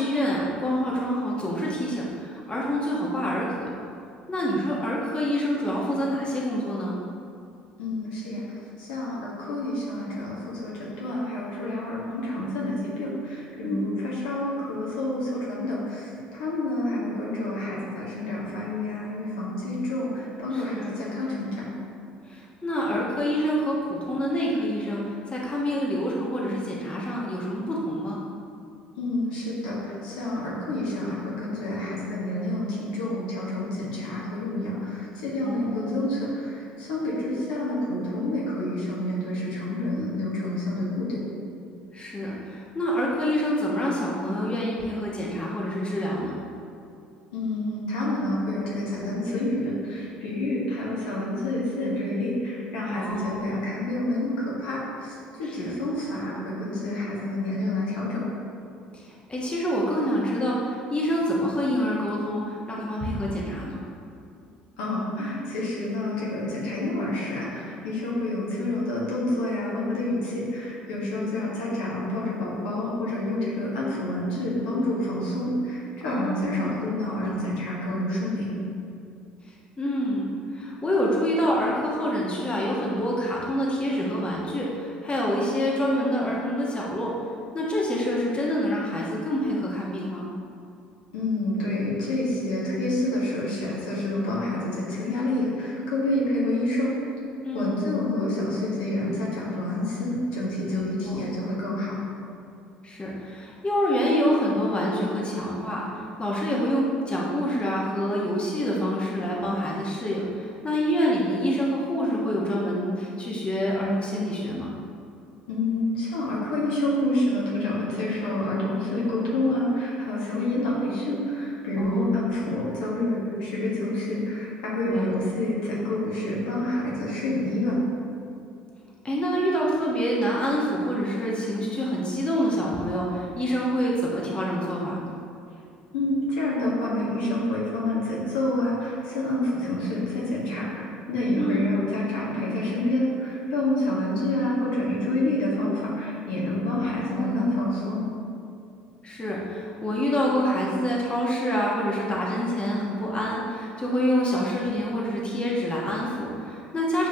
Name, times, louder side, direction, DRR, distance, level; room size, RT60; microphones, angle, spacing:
voice 1, 0.0-3.7 4.3-7.0 13.6-13.8 20.5-20.9 22.3-28.2 35.4-36.1 41.9-46.4 52.9-53.7 55.4-55.7 58.9-63.8 76.0-76.8 77.2-77.3 79.8-87.1 87.5-90.3 97.4-97.8 100.7-101.2 102.8-114.7 121.7-122.6 124.8-125.1 129.0-135.2 141.3-141.7 146.9-147.7 149.0-157.1, equal, 20° left, -4 dB, 1.3 m, -27 dB
voice 2, 7.8-21.6 29.0-41.2 47.3-58.2 64.8-78.5 91.1-96.9 97.5-102.0 115.5-127.8 135.9-148.0, left 1 dB, 70° left, -6 dB, 1.5 m, -28 dB
8.3 x 5.0 x 2.9 m, 2.5 s
figure-of-eight pair, 55°, 5 cm